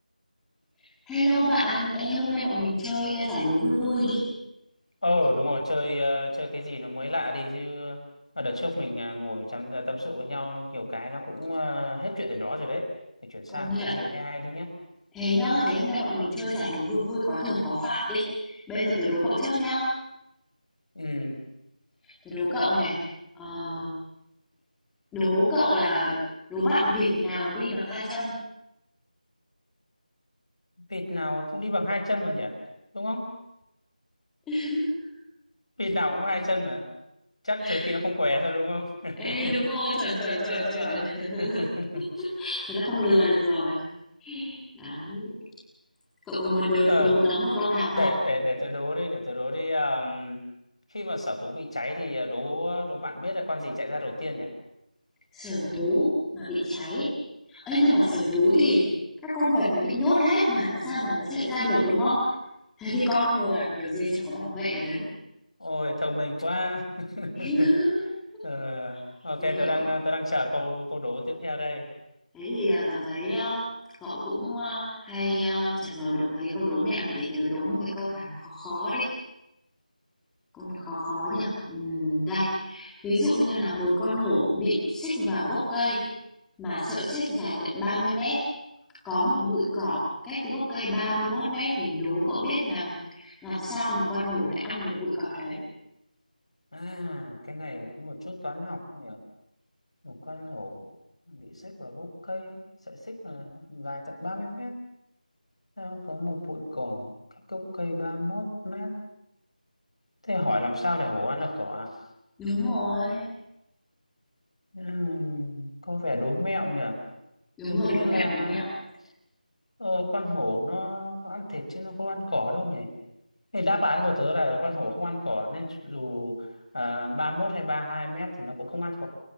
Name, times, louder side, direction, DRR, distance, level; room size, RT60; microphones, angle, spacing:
voice 1, 1.1-4.2 13.5-14.0 15.1-19.9 22.2-22.9 23.3-23.9 25.1-26.2 26.5-28.3 34.5-35.0 37.6-37.8 39.2-41.7 42.2-43.8 44.2-45.3 46.2-48.1 55.3-57.1 57.5-58.8 59.2-62.2 62.8-65.1 67.4-68.0 68.3-68.4 69.4-69.9 72.3-73.6 74.0-79.1 80.5-86.0 86.6-88.4 89.0-92.9 93.2-95.6 112.4-113.2 117.6-118.6, left 1 dB, ahead, -13 dB, 2.2 m, -27 dB
voice 2, 5.0-8.0 8.4-12.9 13.3-14.7 21.0-21.4 30.9-32.5 32.9-33.3 35.8-36.8 37.4-39.6 41.4-42.0 46.8-47.2 47.9-50.4 50.9-54.5 65.6-67.7 68.4-71.9 96.7-99.2 100.0-100.8 101.3-102.6 102.9-104.7 105.8-107.1 107.5-108.9 110.2-111.9 114.7-117.0 117.6-118.6 119.8-122.9 123.5-126.5 126.7-129.1, left 1 dB, 45° left, 5 dB, 5.7 m, -30 dB
29.0 x 26.0 x 7.3 m, 0.85 s
figure-of-eight pair, 180°, 5 cm